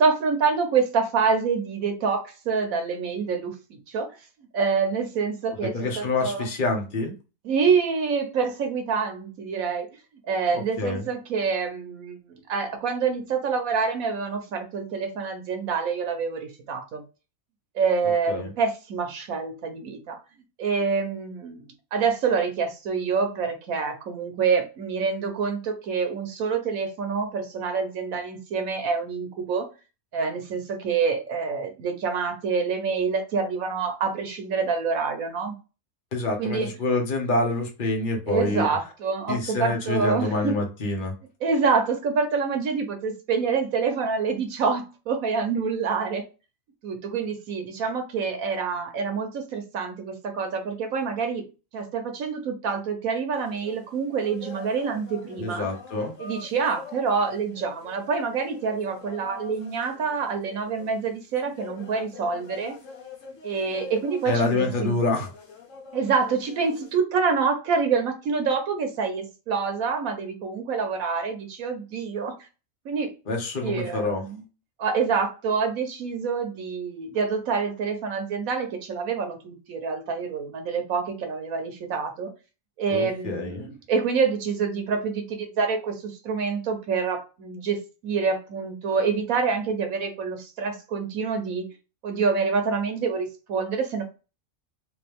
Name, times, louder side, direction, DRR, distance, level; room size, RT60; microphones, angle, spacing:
voice 1, 0.0-4.2 4.5-6.5 7.4-9.9 10.3-17.0 17.7-20.2 20.6-29.7 30.1-35.5 36.4-36.7 38.3-40.5 41.4-46.2 46.8-51.4 51.7-55.7 56.2-62.7 63.4-65.0 65.9-72.3 72.8-73.1 73.6-74.4 74.8-82.3 82.8-91.6 92.0-94.0, right 5 dB, 80° right, 5 dB, 1.3 m, -26 dB
voice 2, 5.6-7.1 10.5-11.0 18.3-18.5 36.1-38.7 39.3-41.1 55.4-56.1 64.2-65.3 73.3-74.2 82.9-83.7, left 2 dB, 40° left, 1 dB, 1.2 m, -27 dB
sound 1, 53.3-67.0, left 6 dB, 65° left, 1.5 m, -44 dB
3.4 x 3.3 x 3.4 m, 0.31 s
omnidirectional pair, 1.4 m